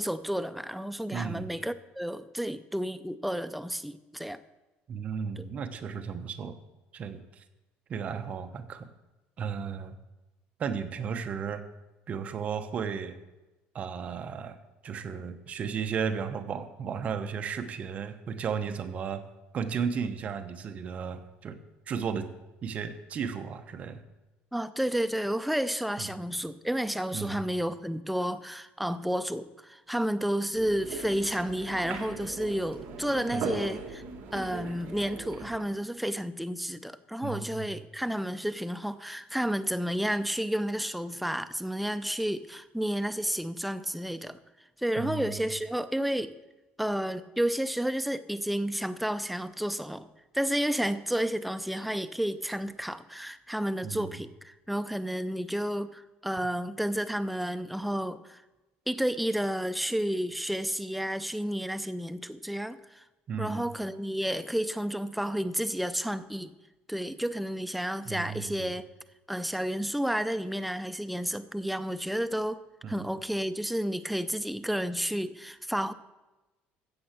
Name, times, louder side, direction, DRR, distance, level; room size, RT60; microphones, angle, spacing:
voice 1, 0.0-4.4 5.4-5.5 24.5-34.0 34.3-44.4 44.8-46.4 46.8-50.1 50.3-58.4 58.9-63.0 63.4-66.5 66.9-68.9 69.3-72.6 72.9-75.9, equal, ahead, 12 dB, 0.5 m, -31 dB
voice 2, 1.1-1.5 4.9-6.6 6.9-7.4 7.9-8.9 9.4-10.0 10.6-11.6 12.1-13.2 13.7-14.6 14.8-19.2 19.5-21.6 21.9-22.3 22.6-24.0 26.0-26.1 27.1-27.5 33.3-33.5 37.2-37.8 45.0-45.5 53.8-54.2 63.3-63.7 68.1-68.7 72.8-73.0, right 6 dB, 35° right, 8 dB, 1.1 m, -34 dB
sound 1, 30.5-35.6, right 4 dB, 60° right, 2.7 m, -39 dB
15.0 x 7.8 x 5.9 m, 1.1 s
cardioid pair, 140°, 4 cm